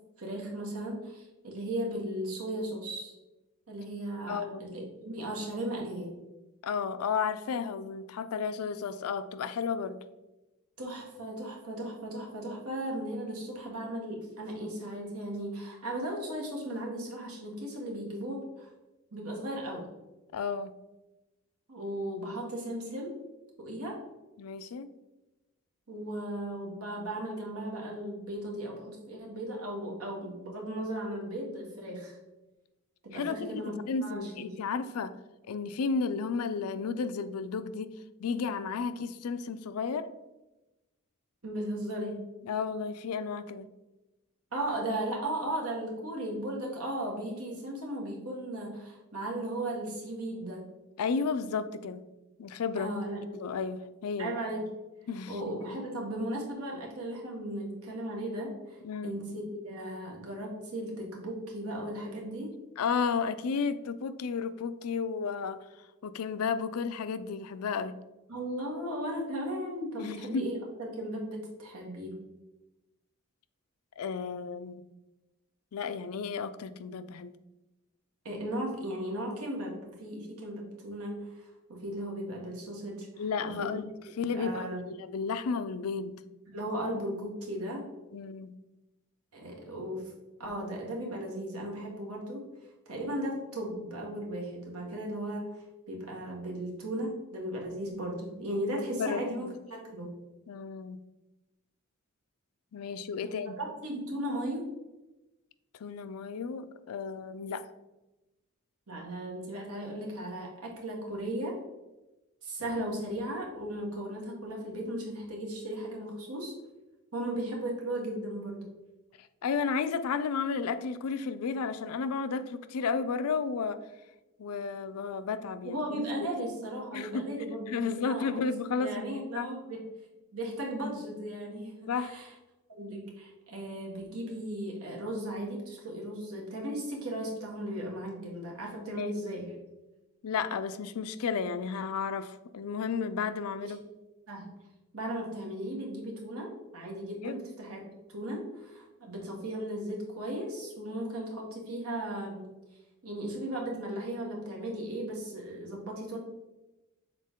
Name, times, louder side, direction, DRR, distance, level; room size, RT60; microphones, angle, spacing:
voice 1, 0.2-3.1 3.7-6.1 10.8-18.7 19.1-19.9 21.7-23.2 23.6-24.0 25.9-32.2 33.0-33.7 34.0-34.5 41.4-42.2 44.5-50.7 52.7-53.2 54.2-54.6 55.3-62.5 68.3-72.2 78.2-83.7 84.3-84.9 86.5-87.9 89.3-90.1 90.4-92.5 92.8-95.5 95.9-100.1 103.6-104.7 108.9-111.6 112.4-116.6 117.1-118.7 125.6-128.5 128.8-129.8 130.3-132.3 132.7-139.5 143.6-143.7 144.3-144.5 144.9-147.8 148.1-152.5 153.0-156.2, right 1 dB, 85° right, -1 dB, 1.7 m, -36 dB
voice 2, 4.3-4.7 6.6-10.0 20.3-20.7 24.4-24.9 33.1-35.1 35.5-37.9 38.2-40.1 42.4-43.7 51.0-52.0 52.4-52.9 53.3-54.4 55.1-55.3 58.8-59.1 62.8-65.6 66.0-67.9 70.0-70.6 74.0-74.8 75.7-77.4 83.2-83.9 84.2-84.7 85.0-86.2 88.1-88.5 99.0-99.5 100.5-101.0 102.7-103.6 105.8-107.7 119.4-123.8 124.4-126.3 126.9-127.2 127.7-129.5 131.9-132.1 139.0-139.1 140.2-143.8 147.2-147.3, left 5 dB, 85° left, 12 dB, 0.4 m, -33 dB
6.6 x 4.0 x 3.6 m, 1.0 s
head